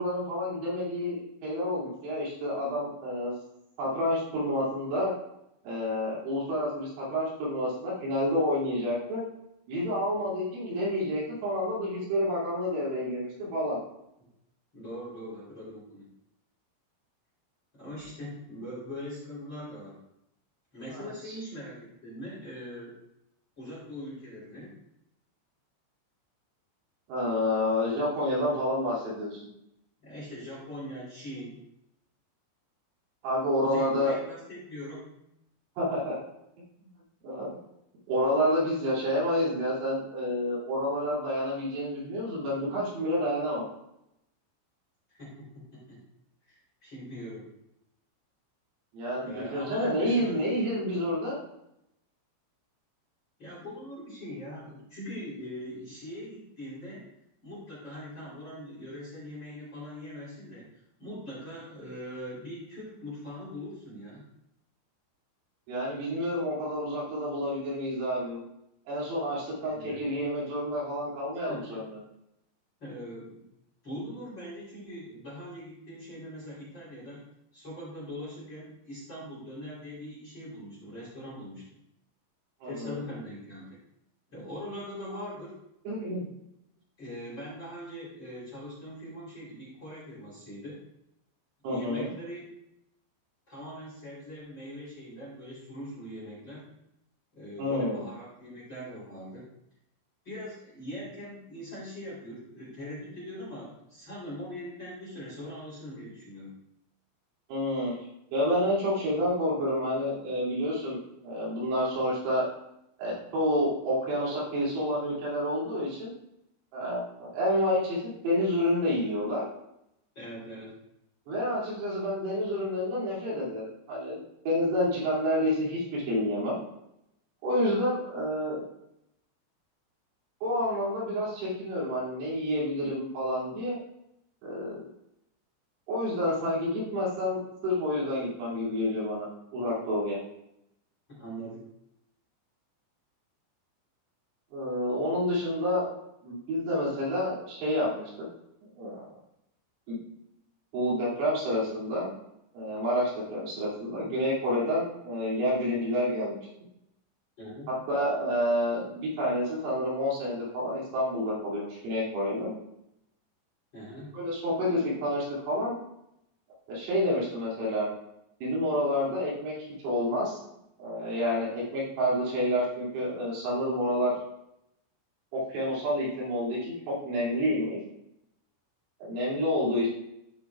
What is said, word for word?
Bunların falan demediği şeyler olmuş ya, işte adam e, satranç turnuvasında, e, uluslararası bir satranç turnuvasında finalde oynayacaktı. Vize almadığı için gidemeyecekti. Son anda Dışişleri Bakanlığı devreye girmişti falan. Doğru doğru hatırladım onu. Ama işte bö- böyle sıkıntılar da var. Mesela şeyi hiç merak ettin mi? Ee, Uzak Doğu ülkelerini. Ee, Japonya'dan falan bahsediyorsun. Ya işte Japonya, Çin. Abi Kuzey oralarda Kore'yi kastetmiyorum. oralarda biz yaşayamayız ya. Sen e, oralara dayanabileceğini düşünüyor musun? Ben birkaç gün bile dayanamam. Bilmiyorum. Yani Ee, ama düşünsene, ne, yiyeceğiz- mesela ne yiyeceğiz biz orada? ya bulunur bir şey ya. Çünkü e, şeye gittiğinde mutlaka hani tamam oranın yöresel yemeğini falan yemezsin de mutlaka e, bir Türk mutfağını bulursun ya. Yani bilmiyorum, o kadar uzakta da bulabilir miyiz abi? En son açlıktan E, çekirge yemek zorunda falan kalmayalım sonra. e, Bulunur bence çünkü daha önce gittiğim şeyde mesela İtalya'da sokakta dolaşırken İstanbul Döner diye bir şey bulmuştum, restoran bulmuştum. Hı hı. Tesadüfen denk geldi. E, oralarda da vardır. E, ben daha önce e, çalıştığım firmam şeydi, bir Kore firmasıydı. Hı hı. Yemekleri tamamen sebze, meyve şeyinden böyle sulu sulu yemekler. E, böyle Hı. baharatlı yemekler de vardı. Biraz yerken insan şey yapıyor, e, tereddüt ediyor ama sanırım onu yedikten bir süre sonra alışırım diye düşünüyorum. Hı. Ya ben en çok şeyden korkuyorum. Hani e, biliyorsun, e, bunlar sonuçta e, çoğu okyanusa kıyısı olan ülkeler olduğu için e, envai çeşit deniz ürünü de yiyorlar. Evet, evet. Ve açıkçası ben deniz ürünlerinden nefret ederim. Hani denizden çıkan neredeyse hiçbir şeyi yemem. O yüzden e, o anlamda biraz çekiniyorum, hani ne yiyebilirim falan diye. E, O yüzden sanki gitmezsem sırf o yüzden gitmem gibi geliyor bana Uzak Doğu'ya. Anladım. E, Onun dışında biz de mesela şey yapmıştık. E, Bu deprem sırasında, e, Maraş depremi sırasında Güney Kore'den e, yer bilimciler gelmişti. Hı hı. Hatta e, bir tanesi sanırım on senedir falan İstanbul'da kalıyormuş, Güney Koreli. Hı hı. Böyle sohbet ettik, tanıştık falan. E, Şey demişti mesela, bizim oralarda ekmek hiç olmaz. E, Yani ekmek tarzı şeyler, çünkü e, sanırım oralar okyanusal iklim olduğu için çok nemliymiş. Nemli olduğu için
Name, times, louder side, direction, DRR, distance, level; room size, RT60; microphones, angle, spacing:
voice 1, 0.0-3.3 3.8-5.1 5.6-9.2 9.7-13.8 20.9-21.4 27.1-29.4 33.2-34.1 35.8-36.2 37.2-37.5 38.1-43.7 48.9-51.4 65.7-68.4 68.9-72.0 82.6-83.0 85.9-86.3 91.6-92.1 97.6-98.1 107.5-107.9 108.3-112.5 113.0-116.1 116.7-119.4 121.3-126.6 127.4-128.6 130.4-133.8 134.4-134.8 135.9-140.2 144.5-145.9 146.2-148.3 148.8-149.0 149.9-150.0 150.7-152.2 152.5-156.4 157.9-162.5 164.1-165.8 166.7-167.9 168.4-169.5 169.8-170.4 170.8-174.1 175.3-177.8 179.0-179.9, equal, 80° right, -6 dB, 5.2 m, -29 dB
voice 2, 14.7-16.1 17.7-20.0 20.7-22.9 23.6-24.8 30.0-31.6 33.6-35.1 45.1-46.0 46.5-47.5 49.2-50.9 53.4-57.0 57.4-60.7 61.0-64.3 69.7-70.1 71.5-71.8 72.8-73.4 73.8-77.3 77.5-81.7 82.6-83.8 84.3-85.6 87.0-90.8 91.7-92.5 93.5-96.7 97.3-99.4 100.2-106.5 120.1-120.7 141.2-141.6 157.4-157.7 163.7-164.1, equal, 25° left, -7 dB, 3.2 m, -41 dB
14.0 x 5.3 x 2.4 m, 0.81 s
omnidirectional pair, 5.9 m